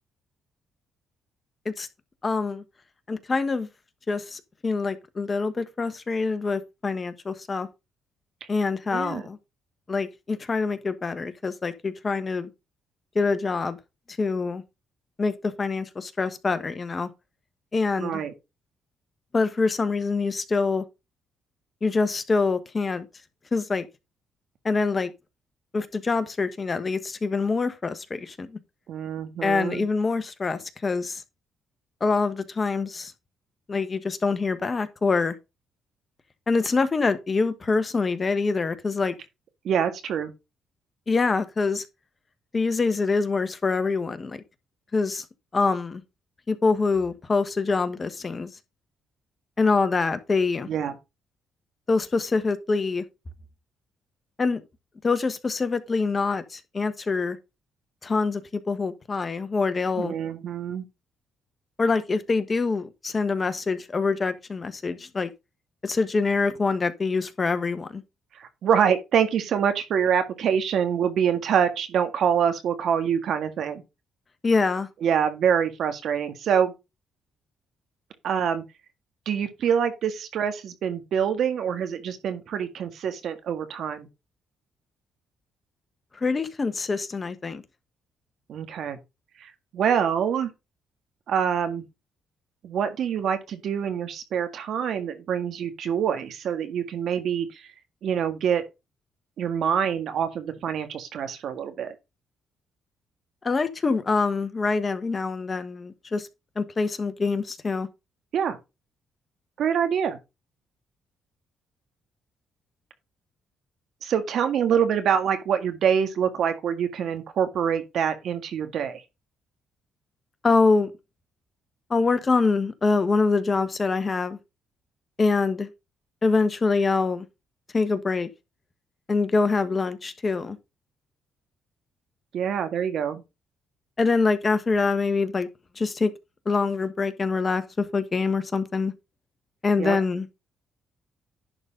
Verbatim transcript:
It's um I'm kind of just feeling like a little bit frustrated with financial stuff and Yeah. how like you try to make it better because like you're trying to get a job to make the financial stress better, you know? And Right. but for some reason you still you just still can't cuz like and then like with the job searching that leads to even more frustration and Mhm. even more stress cuz a lot of the times like you just don't hear back or and it's nothing that you personally did either cuz like Yeah, it's true. yeah, cuz these days it is worse for everyone like cuz um people who post the job listings and all that, they Yeah. they'll specifically and they'll just specifically not answer tons of people who apply or they'll Mhm. or like if they do send a message, a rejection message, like it's a generic one that they use for everyone. Right. Thank you so much for your application. We'll be in touch. Don't call us, we'll call you kind of thing. Yeah. Yeah, very frustrating. So, um, do you feel like this stress has been building or has it just been pretty consistent over time? Pretty consistent, I think. Okay. Well, um, what do you like to do in your spare time that brings you joy so that you can maybe, you know, get your mind off of the financial stress for a little bit? I like to um write every now and then and just and play some games too. Yeah, great idea. So tell me a little bit about like what your days look like where you can incorporate that into your day. Oh, I'll work on uh, one of the jobs that I have and eventually I'll take a break and go have lunch too. Yeah, there you go. And then like after that maybe like just take a longer break and relax with a game or something. And Yep. then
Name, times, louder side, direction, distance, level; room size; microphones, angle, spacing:
voice 1, 2.2-2.6 3.1-3.7 4.1-7.7 8.5-9.4 9.9-12.5 13.1-13.8 14.2-14.6 15.2-17.1 17.7-18.2 19.3-20.8 21.8-23.0 23.5-23.9 24.6-25.1 25.7-28.6 29.4-31.2 32.0-33.1 33.7-35.4 36.5-39.1 41.1-41.8 42.5-44.4 44.9-45.2 45.5-46.0 46.5-48.5 49.6-50.7 51.9-53.0 54.4-54.6 55.0-57.4 58.0-60.1 61.8-65.3 65.8-68.0 74.4-74.9 86.2-87.6 103.4-106.3 106.6-107.9 120.4-120.9 121.9-124.4 125.2-125.7 126.2-127.2 127.7-128.3 129.1-130.6 134.0-135.5 135.8-136.1 136.4-138.9 139.6-140.3, left 4 dB, 30° left, 1.3 m, -25 dB
voice 2, 8.9-9.2 18.0-18.3 28.9-29.9 39.6-40.3 50.7-51.0 60.0-60.8 68.3-73.8 75.0-76.7 78.2-78.6 79.3-84.1 88.5-89.0 89.4-90.5 91.3-91.8 92.6-97.6 98.0-98.6 99.4-101.9 108.3-108.6 109.6-110.2 114.0-119.0 132.3-133.2 139.8-140.0, right 8 dB, 70° right, 1.8 m, -25 dB
11.0 x 4.1 x 5.2 m
cardioid pair, 90°, 0 cm